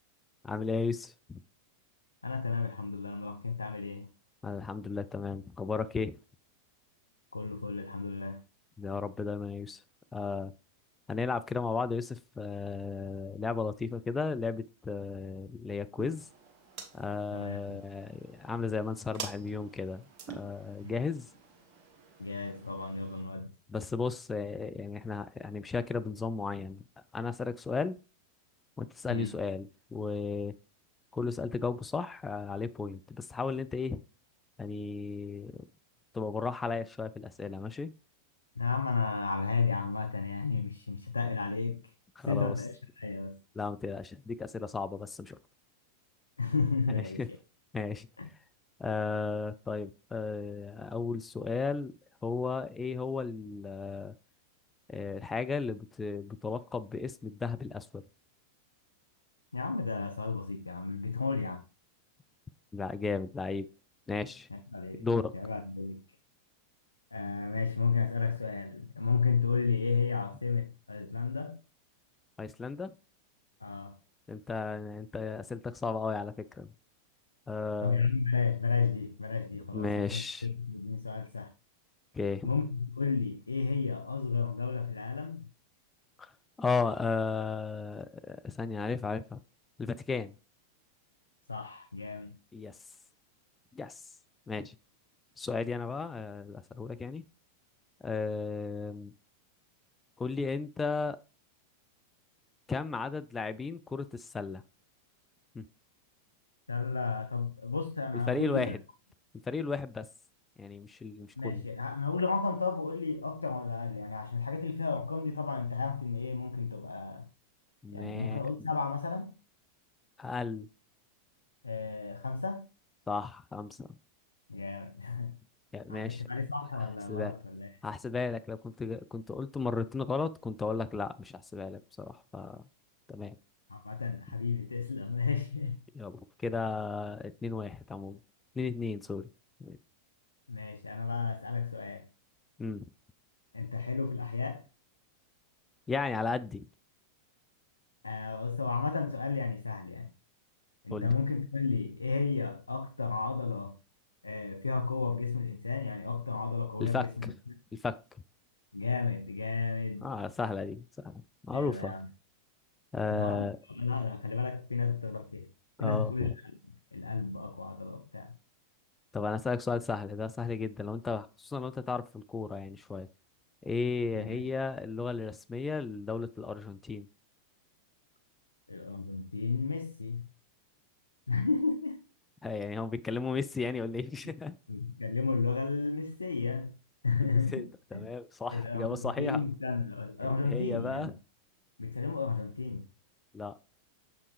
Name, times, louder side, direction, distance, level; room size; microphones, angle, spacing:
voice 1, 0.4-1.4 4.4-6.2 8.8-9.8 10.1-10.5 11.1-16.3 16.9-21.3 23.7-26.8 27.1-28.0 28.8-29.7 29.9-30.5 31.1-34.0 34.6-35.7 36.1-37.9 42.2-42.5 43.6-45.4 46.9-47.3 47.7-48.1 48.8-51.9 52.2-54.2 54.9-58.0 62.7-63.7 64.1-64.5 65.0-65.3 72.4-72.9 74.3-76.7 77.5-78.0 79.7-80.5 82.1-82.5 86.2-86.3 86.6-89.4 89.8-90.3 92.5-92.8 93.7-94.0 94.5-94.8 95.4-97.2 98.0-99.1 100.2-101.2 102.7-104.6 105.5-105.7 108.3-108.8 109.4-110.1 110.6-111.6 117.8-118.4 120.2-120.7 123.1-123.9 125.7-126.2 127.1-127.3 127.8-132.6 133.1-133.4 136.0-138.2 138.6-139.3 139.6-139.8 142.6-142.9 145.9-146.7 150.9-151.1 156.8-157.3 157.7-158.0 160.0-161.9 162.9-163.6 165.8-166.3 169.1-173.1 173.6-177.1 182.4-184.6 187.5-187.6 187.9-189.4 190.2-191.1 193.3-193.6, left 4 dB, 15° left, 0.3 m, -35 dB
voice 2, 2.2-4.1 7.3-8.4 17.3-17.8 20.8-20.9 22.2-23.5 29.1-29.3 38.6-41.9 42.3-43.4 46.4-47.2 48.2-48.3 59.5-61.6 64.5-65.1 65.3-66.0 67.1-71.6 73.6-74.0 77.8-81.5 82.4-85.5 91.5-92.4 106.7-108.7 111.4-117.3 117.9-119.3 121.6-122.7 124.5-125.4 125.9-127.7 133.7-135.8 140.5-142.1 143.5-144.6 148.0-150.1 150.8-153.8 154.2-157.6 158.7-160.1 161.5-162.1 163.1-165.5 165.8-166.3 166.6-168.4 174.1-174.5 178.7-180.3 181.3-182.0 184.7-186.8 187.0-188.1 188.5-191.1 191.8-192.9, left 5 dB, 80° left, 0.4 m, -32 dB
sound 1, 16.0-23.2, right 6 dB, 35° right, 1.4 m, -49 dB
6.6 x 5.2 x 3.2 m
figure-of-eight pair, 90°, 0 cm